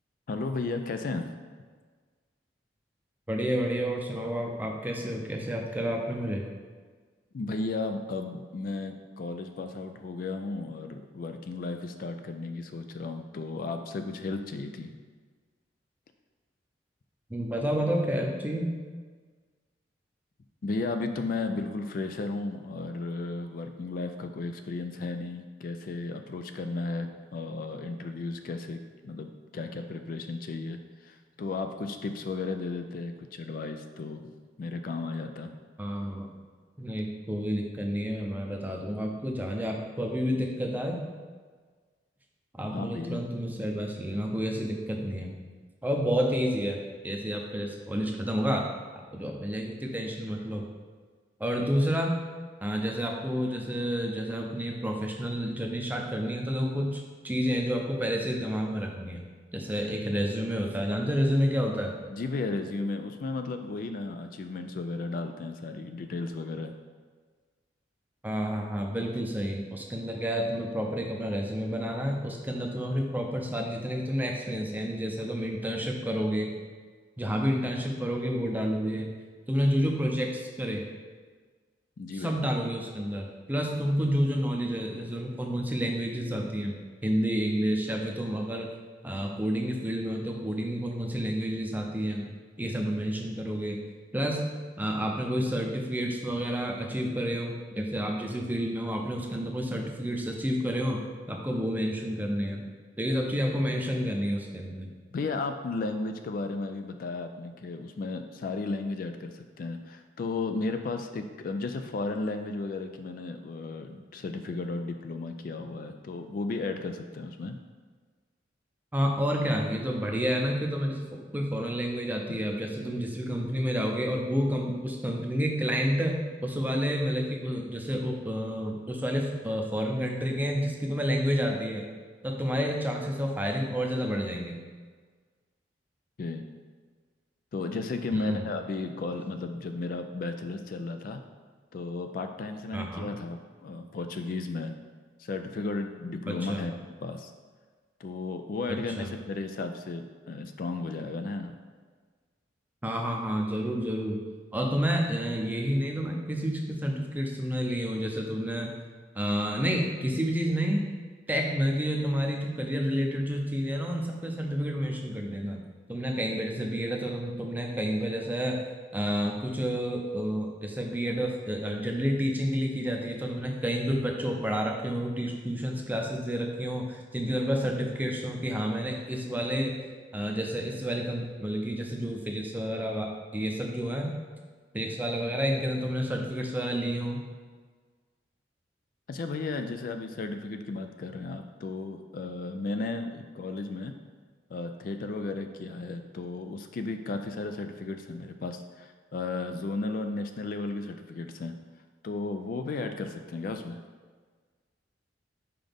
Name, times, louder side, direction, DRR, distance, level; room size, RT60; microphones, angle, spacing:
voice 1, 0.3-1.3 7.3-14.9 20.6-34.3 34.6-35.5 42.7-43.2 59.9-60.0 62.1-66.7 82.0-82.4 105.1-117.6 122.3-122.4 136.2-136.5 137.5-141.2 141.7-144.7 145.2-147.3 148.0-151.5 189.1-193.9 194.5-201.5 202.0-203.8, left 3 dB, 50° left, 7 dB, 0.3 m, -34 dB
voice 2, 3.3-6.4 17.3-18.7 35.8-36.3 36.8-41.0 42.6-45.4 45.8-46.8 47.0-48.6 49.1-50.7 51.4-52.1 52.6-59.2 59.5-61.9 68.2-76.5 77.2-79.1 79.5-80.8 82.1-86.8 87.0-88.7 89.0-92.3 92.6-93.8 94.1-94.4 94.8-101.0 101.3-102.7 103.0-104.9 118.9-121.1 121.3-131.9 132.2-134.6 138.1-138.5 142.7-143.1 146.3-146.6 149.0-149.1 152.8-154.2 154.5-158.7 159.2-160.8 161.3-165.6 165.9-168.6 168.9-179.8 180.1-184.1 184.7-187.2, equal, 10° right, 1 dB, 0.6 m, -30 dB
5.8 x 5.0 x 3.5 m, 1.5 s
head